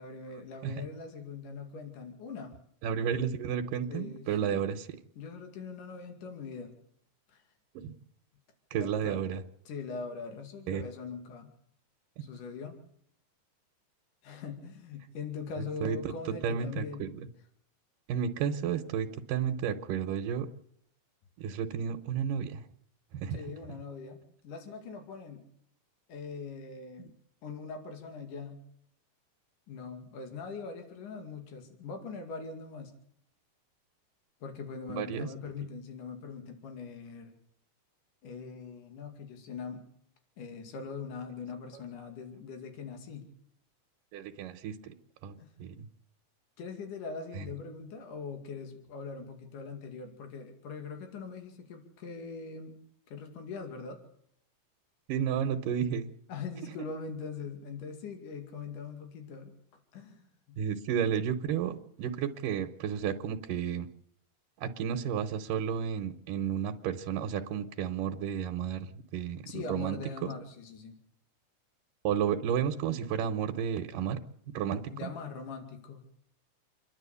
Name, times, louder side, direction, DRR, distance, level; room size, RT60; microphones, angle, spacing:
voice 1, 0.0-2.6 3.9-4.7 5.2-6.7 7.3-7.4 8.7-9.2 9.7-11.5 12.2-12.8 14.2-17.1 23.3-25.5 26.1-27.1 27.4-28.6 29.7-32.9 34.4-37.4 38.2-39.9 40.4-43.3 45.4-45.5 46.6-52.8 53.1-54.0 56.3-59.5 59.9-60.6 69.5-71.0 74.9-76.0, left 5 dB, 70° left, 5 dB, 4.0 m, -42 dB
voice 2, 2.8-4.8 7.7-7.9 8.7-9.4 10.7-10.8 12.2-12.3 15.8-16.0 16.4-17.1 18.1-20.5 21.4-22.7 23.1-23.4 34.9-35.3 44.1-44.9 45.2-45.9 47.3-47.4 55.1-56.1 60.6-63.9 64.6-70.3 72.0-74.2 74.5-75.1, right 8 dB, 80° right, 4 dB, 2.7 m, -32 dB
28.0 x 11.0 x 8.3 m, 0.68 s
omnidirectional pair, 3.8 m